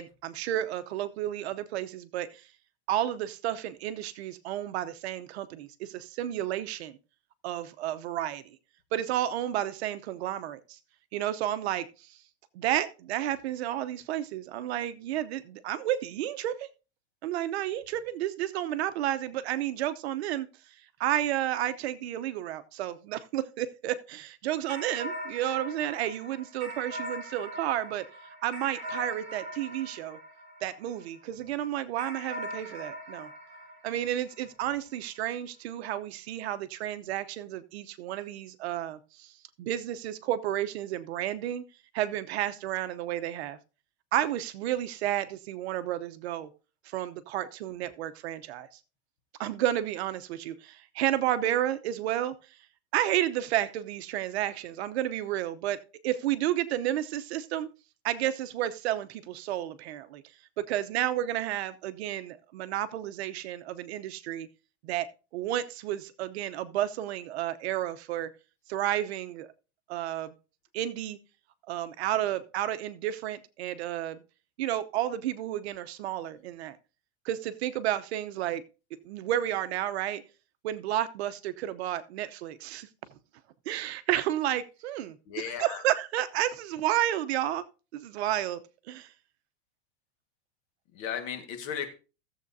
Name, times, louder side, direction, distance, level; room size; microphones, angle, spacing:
voice 1, 0.0-2.4 2.9-7.0 7.4-8.6 8.9-10.8 11.1-12.2 12.5-16.7 17.2-20.5 21.0-28.0 28.4-30.2 30.6-33.3 33.8-39.3 39.6-41.6 41.9-43.6 44.1-46.5 46.8-48.7 49.4-52.4 52.9-55.8 56.0-57.7 58.0-60.2 60.6-64.5 64.8-65.1 65.3-68.3 68.7-69.5 69.9-70.3 70.7-71.2 71.7-74.2 74.6-76.8 77.2-78.6 79.0-80.2 80.6-82.9 83.7-87.6 87.9-88.6 88.9-89.1, right 12 dB, 65° right, 0.9 m, -31 dB
sound 1, 24.7-31.3 32.0-34.7, equal, 20° right, 4.5 m, -41 dB
voice 2, 85.3-85.8 90.9-91.9, left 8 dB, 45° left, 1.7 m, -35 dB
16.0 x 7.5 x 2.7 m
supercardioid pair, 150°, 34 cm